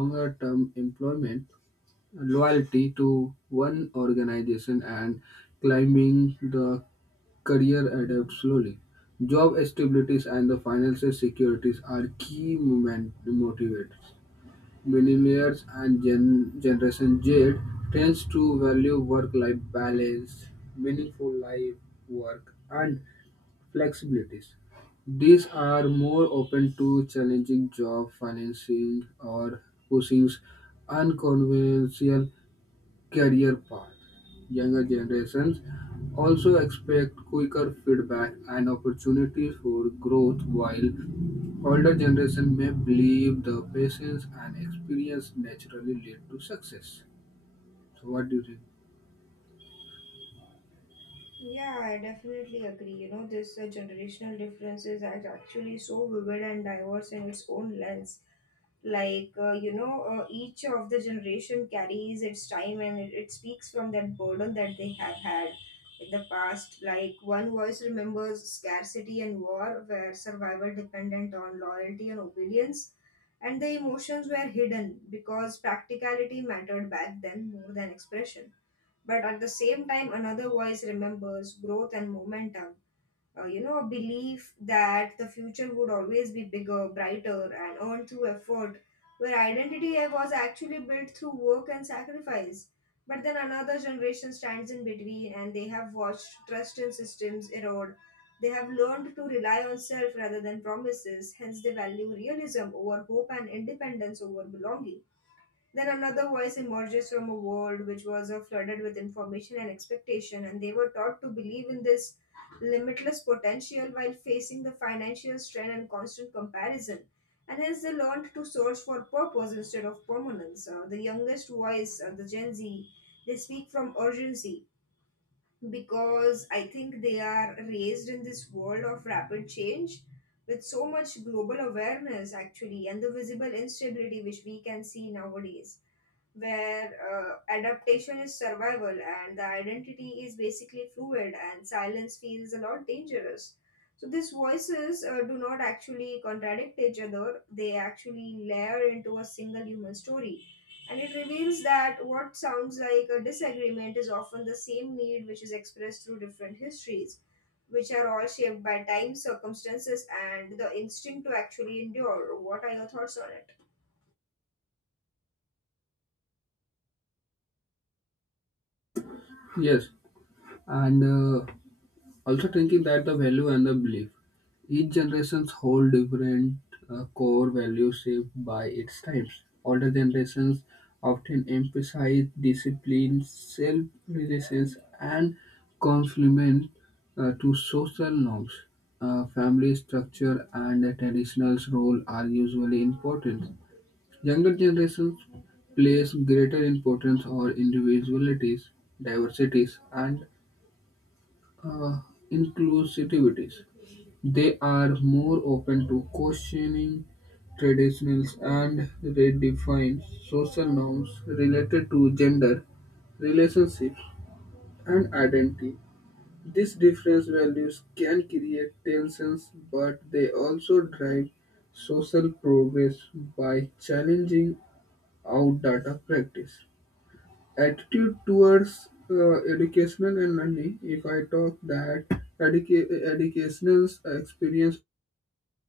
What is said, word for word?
longer-term employment, loyalty to one organization, and climbing the career adapt slowly. Job stability and the financial securities are key moment motivators. Millennials and Gen- Generation Z tends to value work-life balance, meaningful life work, and flexibilities. These are more open to challenging job financing or pushing unconventional career paths. Younger generations also expect quicker feedback and opportunities for growth, while older generation may believe the patience and experience naturally lead to success. So, what do you think? Yeah, I definitely agree. You know, this uh, generational difference is act- actually so vivid and diverse in its own lens. Like, uh, you know, uh, each of the generation carries its time and it, it speaks from that burden that they have had in the past. Like, one voice remembers scarcity and war, where survival dependent on loyalty and obedience, and the emotions were hidden because practicality mattered back then more than expression. But at the same time, another voice remembers growth and momentum. Uh, you know, a belief that the future would always be bigger, brighter, and earned through effort, where identity was actually built through work and sacrifice. But then another generation stands in between, and they have watched trust in systems erode. They have learned to rely on self rather than promises, hence, they value realism over hope and independence over belonging. Then another voice emerges from a world which was uh, flooded with information and expectation, and they were taught to believe in this limitless potential while facing the financial strain and constant comparison. And hence, they learned to search for purpose instead of permanence. Uh, the youngest voice, uh, the Gen Z, they speak from urgency because I think they are raised in this world of rapid change with so much global awareness, actually, and the visible instability which we can see nowadays, where uh, adaptation is survival and the identity is basically fluid and silence feels a lot dangerous. So these voices uh, do not actually contradict each other, they actually layer into a single human story. And it reveals that what sounds like a disagreement is often the same need which is expressed through different histories, which are all shaped by time, circumstances, and the instinct to actually endure. What are your thoughts on it? Yes, and uh, also thinking that the value and the belief. Each generations hold different uh, core values shaped by its times. Older generations often emphasize discipline, self-reliance, and conformity uh, to social norms. Uh, family structure and the traditional role are usually important. Younger generations place greater importance on individualities, diversities, and uh, inclusivities. They are more open to questioning traditions and redefine social norms related to gender, relationships, and identity. These different values can create tensions, but they also drive social progress by challenging outdated practice. Attitude towards uh, educational and learning, if I talk that educa- educational experience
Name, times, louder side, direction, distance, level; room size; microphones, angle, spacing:
voice 1, 0.0-1.4 2.1-6.8 7.4-8.7 9.2-13.9 14.8-20.5 20.7-21.7 22.1-22.4 22.7-23.0 23.7-24.4 24.7-29.6 29.9-30.6 30.9-32.3 33.1-47.0 48.0-48.6 49.7-50.3 51.0-51.7 168.9-169.9 170.4-171.5 172.3-174.1 174.7-176.6 176.9-179.4 179.6-180.6 181.0-185.3 185.8-186.7 187.2-188.6 189.0-193.6 194.1-195.2 195.8-198.7 199.0-200.2 201.6-202.0 202.3-207.0 207.6-212.6 213.2-214.1 214.5-215.8 216.4-221.3 221.7-224.6 225.2-226.6 227.6-234.8, left 1 dB, 15° left, 0.9 m, -25 dB
voice 2, 51.4-58.1 58.8-72.8 73.4-78.5 79.0-82.7 83.3-88.8 89.2-92.6 93.1-105.0 105.7-117.0 117.5-124.6 125.6-130.0 130.5-135.7 136.3-143.5 144.0-157.1 157.7-163.4, left 3 dB, 60° left, 1.2 m, -32 dB
3.3 x 2.5 x 2.5 m
head